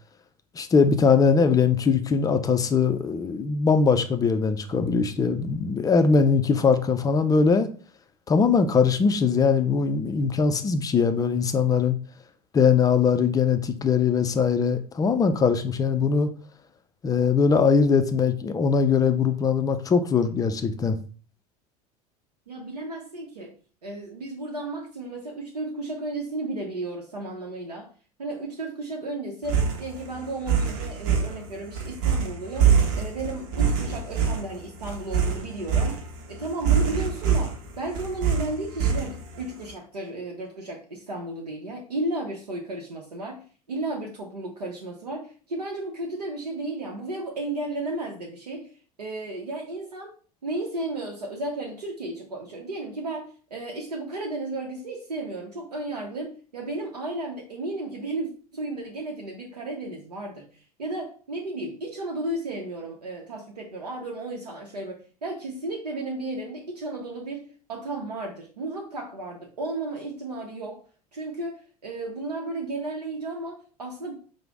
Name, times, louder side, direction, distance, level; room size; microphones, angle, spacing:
voice 1, 0.6-7.7 8.3-12.0 12.5-16.3 17.0-21.0, left 5 dB, 20° left, 0.4 m, -21 dB
voice 2, 22.5-23.6 23.8-27.9 28.2-36.0 36.3-48.7 49.0-50.1 50.4-70.8 71.1-74.1, right 2 dB, 85° right, 0.7 m, -34 dB
sound 1, 29.4-39.5, right 7 dB, 55° right, 0.9 m, -24 dB
4.9 x 2.0 x 3.4 m
figure-of-eight pair, 75°, 20 cm